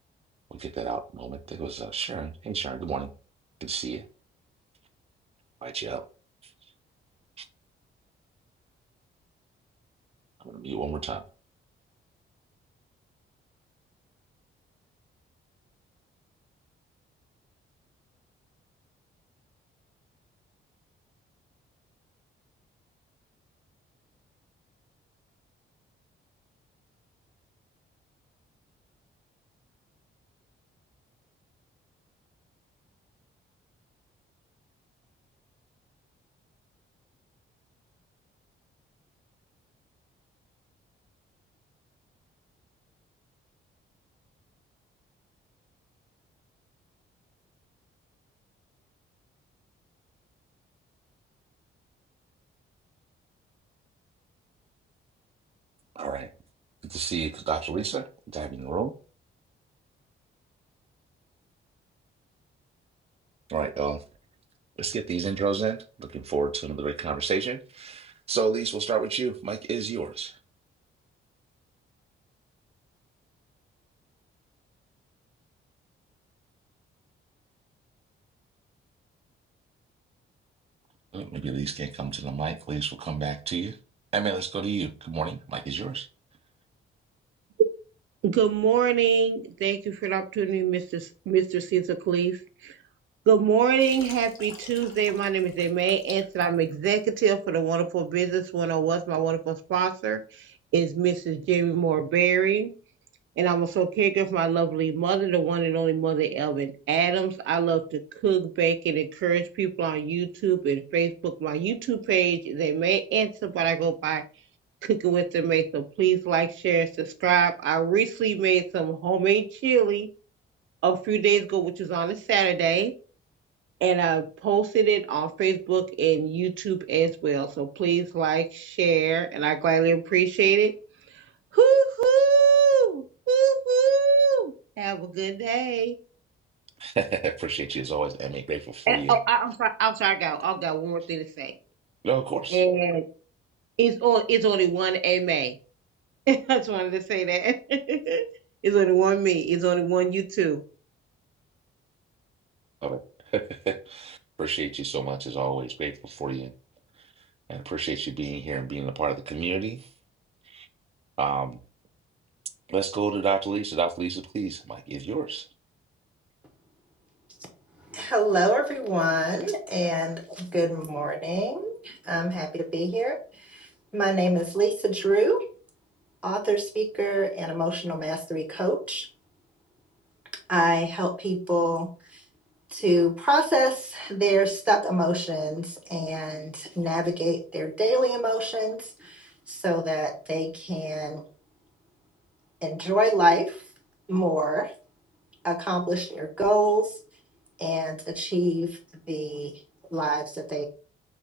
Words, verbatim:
We'll get that out in a moment. There goes uh, Sharon. Hey, Sharon, good morning. Good to see you. Invite you up. I'm going to mute one more time. All right. Good to see you, Doctor Lisa. Good to have you in the room. All right, y'all. Let's get these intros in. Looking forward to another great conversation. So, Elise, we'll start with you. Mike is yours. Oh, maybe Elise can't come to the mic. Elise will come back to you. Emma, let's go to you. Good morning. Mike is yours. Good morning. Thank you for the opportunity, Mister S- Mister Caesar Cleese. Good morning. Happy Tuesday. My name is Aimee Anson. I'm executive for the Wonderful Business one oh one. My wonderful sponsor is Missus Jamie Moore Berry. And I'm also caregiver for my lovely mother, the one and only Mother Elvin Adams. I love to cook, bake, and encourage people on YouTube and Facebook. My YouTube page is Aimee Anson, but I go by Cooking with Aimee. So please like, share, and subscribe. I recently made some homemade chili a few days ago, which was on a Saturday. And I posted it on Facebook and YouTube as well. So please like, share, and I gladly appreciate it. Hoo-hoo! Hoo-hoo! Have a good day. Appreciate you as always, Emmy. Grateful for And, you. oh, I, I'm sorry. I'm sorry. I got, I got one more thing to say. No, of course. And it's, on, it's only one Aimee. I just wanted to say that. It's only one me. It's only one you two. Love it. Appreciate you so much as always. Grateful for you. And appreciate you being here and being a part of the community. Um, let's go to Doctor Lisa. Doctor Lisa, please. Mike is yours. Hello, everyone, and good morning. I'm happy to be here. My name is Lisa Drew, author, speaker, and emotional mastery coach. I help people to process their stuck emotions and navigate their daily emotions so that they can enjoy life more, accomplish their goals, and achieve the lives that they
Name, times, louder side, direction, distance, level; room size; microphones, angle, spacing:
voice 1, 0.5-3.1 3.6-4.1 5.6-6.0 7.4-7.5 10.4-11.2 56.0-56.3 56.9-58.1 58.3-58.9 63.5-64.0 64.8-70.4 81.1-83.8 84.1-86.1 136.8-139.2 142.0-142.6 152.8-156.5 157.5-159.9 160.5-160.7 161.2-161.6 162.7-165.5, right 6 dB, 30° right, 0.4 m, -30 dB
voice 2, 88.2-92.4 92.6-92.7 93.3-100.2 100.7-102.7 103.4-114.2 114.8-120.1 120.8-122.9 123.8-130.7 131.5-136.0 138.9-141.5 142.5-143.0 143.8-145.6 146.3-148.3 148.6-150.6, right 8 dB, 75° right, 0.6 m, -24 dB
Water, 93.8-97.2, left 5 dB, 85° left, 1.0 m, -43 dB
voice 3, 167.9-175.4 176.2-179.1 180.5-182.2 182.7-191.2 192.6-193.6 194.1-194.7 195.4-197.0 197.6-198.8 199.1-199.5 199.9-200.6, right 1 dB, 5° right, 0.9 m, -26 dB
6.3 x 2.3 x 3.4 m
cardioid pair, 155°, 20 cm